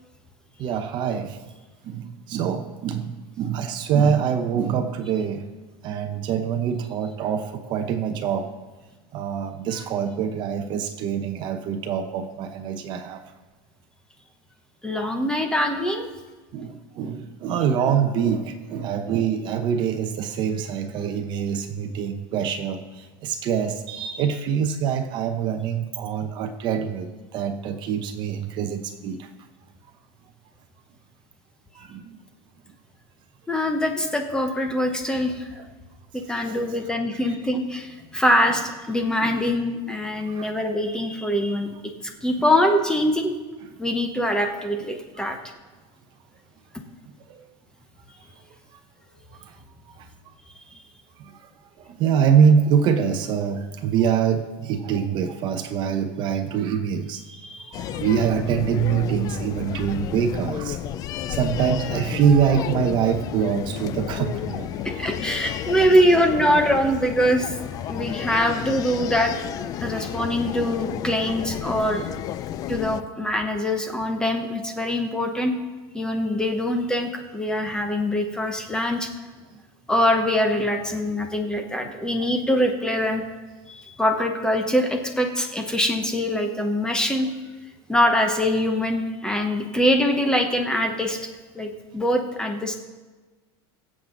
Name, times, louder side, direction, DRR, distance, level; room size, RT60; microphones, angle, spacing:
voice 1, 0.6-1.4 1.8-5.5 5.8-8.5 9.1-13.2 16.5-29.3 31.8-32.2 36.5-36.6 39.2-39.4 40.3-40.5 45.2-45.4 47.3-47.4 49.4-49.5 50.0-50.1 51.2-51.5 51.8-57.2 57.7-60.8 61.3-65.1, right 7 dB, 35° right, 7 dB, 0.8 m, -24 dB
voice 2, 14.8-16.1 33.5-35.5 36.1-41.7 42.0-43.3 43.8-45.4 57.4-57.7 64.8-67.5 67.9-69.3 69.8-72.1 72.7-75.5 75.9-79.1 79.9-83.2 83.7-87.3 87.9-91.2 91.5-92.7, equal, 5° left, 4 dB, 1.0 m, -23 dB
sound 1, 57.7-73.0, left 11 dB, 30° left, 0.4 m, -32 dB
22.5 x 7.6 x 3.9 m, 1.3 s
supercardioid pair, 160°, 13 cm